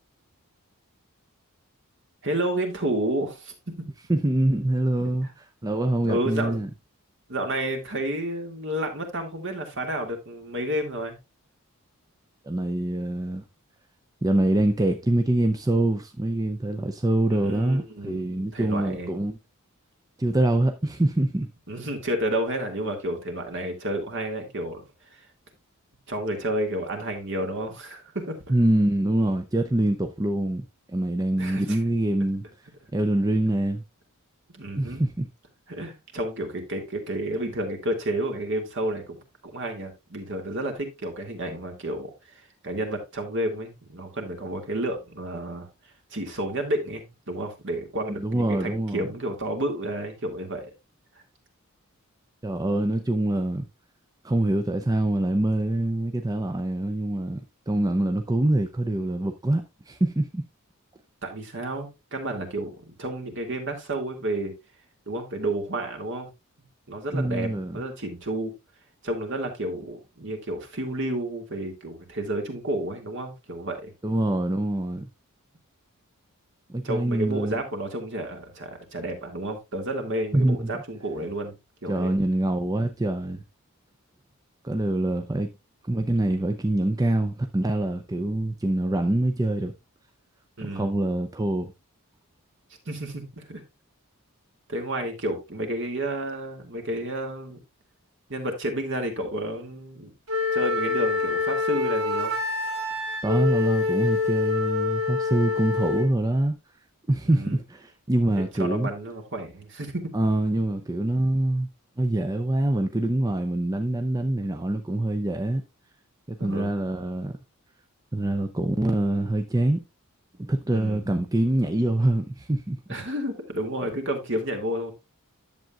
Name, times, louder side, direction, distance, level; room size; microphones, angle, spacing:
voice 1, 2.2-3.9 5.0-5.3 6.0-6.6 7.3-11.2 17.3-19.2 21.7-24.8 25.1-25.3 26.1-28.4 31.3-31.8 34.5-35.0 35.7-39.2 39.5-45.7 46.1-50.7 61.2-64.5 65.1-66.3 66.9-68.5 69.0-73.9 76.8-81.5 81.8-82.2 90.6-90.9 92.9-93.6 94.7-97.6 98.3-100.1 100.5-102.3 107.2-107.6 108.4-110.1 116.4-116.7 120.7-121.2 122.9-124.9, right 1 dB, 55° right, 2.2 m, -31 dB
voice 2, 4.1-6.7 12.4-13.4 14.2-19.4 20.2-21.5 28.5-32.5 32.9-33.8 34.8-35.3 48.2-49.1 52.4-53.7 54.2-60.4 67.1-67.8 74.0-75.1 76.7-77.6 80.3-80.8 81.9-83.4 84.6-85.5 85.9-89.7 90.6-91.7 103.2-106.6 107.1-108.9 110.1-111.7 112.0-115.6 116.3-117.4 118.1-119.8 120.4-122.8, right 1 dB, 15° right, 0.5 m, -25 dB
Wind instrument woodwind instrument, 100.3-106.1, left 4 dB, 70° right, 3.1 m, -26 dB
10.5 x 7.5 x 2.4 m
head